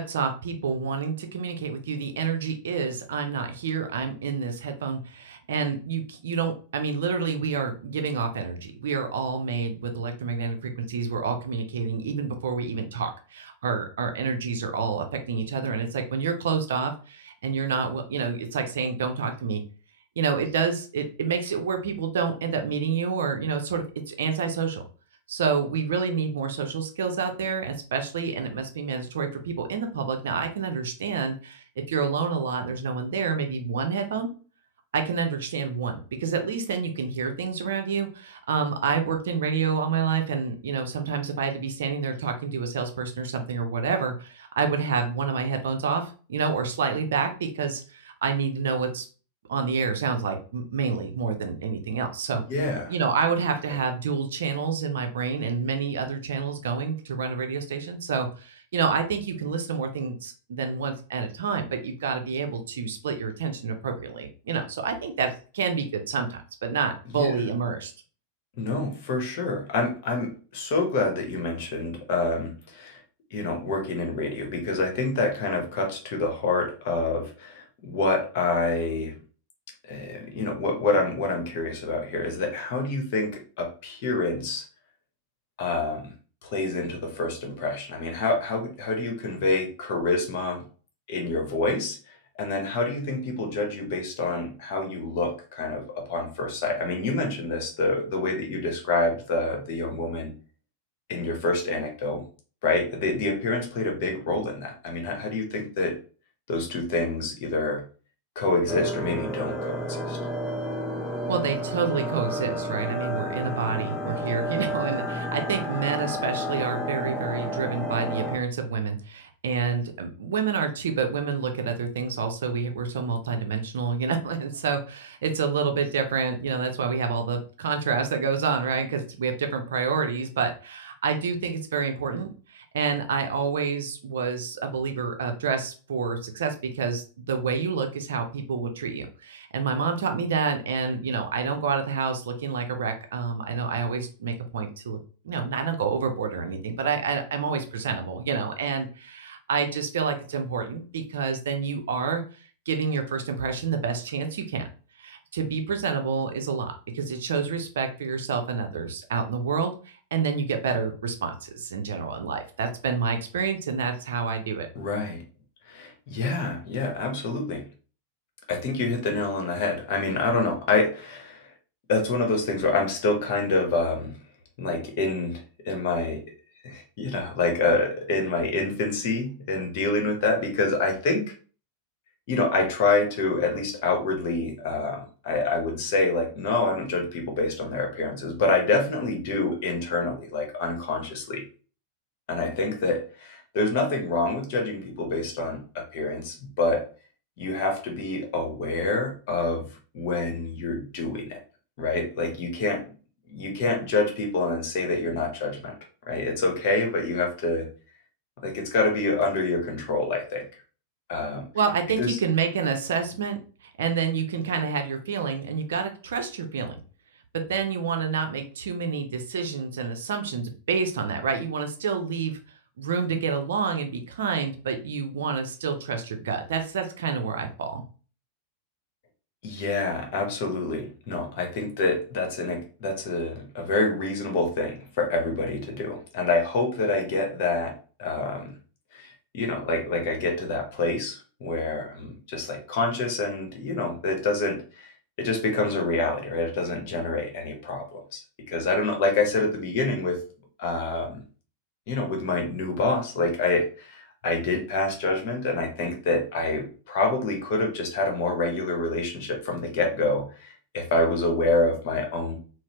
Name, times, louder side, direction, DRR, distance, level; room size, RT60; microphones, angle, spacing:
voice 1, 0.0-19.6 20.2-24.8 25.3-34.3 34.9-49.1 49.5-52.4 52.9-67.9 111.3-145.0 145.2-152.2 152.7-154.6 155.0-164.7 211.5-216.8 217.3-222.4 222.8-227.8, right 5 dB, 60° right, 5 dB, 0.5 m, -28 dB
voice 2, 52.5-52.9 67.1-67.3 68.6-73.0 73.3-79.1 79.9-84.6 85.6-86.1 86.4-90.6 91.1-92.0 92.4-100.3 101.1-102.2 102.6-106.0 106.5-107.8 108.4-110.2 164.7-165.2 165.7-167.7 168.5-171.5 171.9-174.2 174.6-176.2 176.6-181.3 182.3-191.4 192.3-196.8 197.4-199.7 199.9-201.4 201.8-202.8 203.3-205.7 206.1-207.7 208.4-210.4 211.1-211.5 212.0-212.2 229.4-238.5 238.9-244.9 245.2-250.2 250.6-251.2 251.9-262.3, left 3 dB, 50° left, 3 dB, 0.9 m, -27 dB
sound 1, 108.7-118.4, equal, 20° left, 0.7 m, -31 dB
4.0 x 2.0 x 2.9 m, 0.37 s
figure-of-eight pair, 90°, 0 cm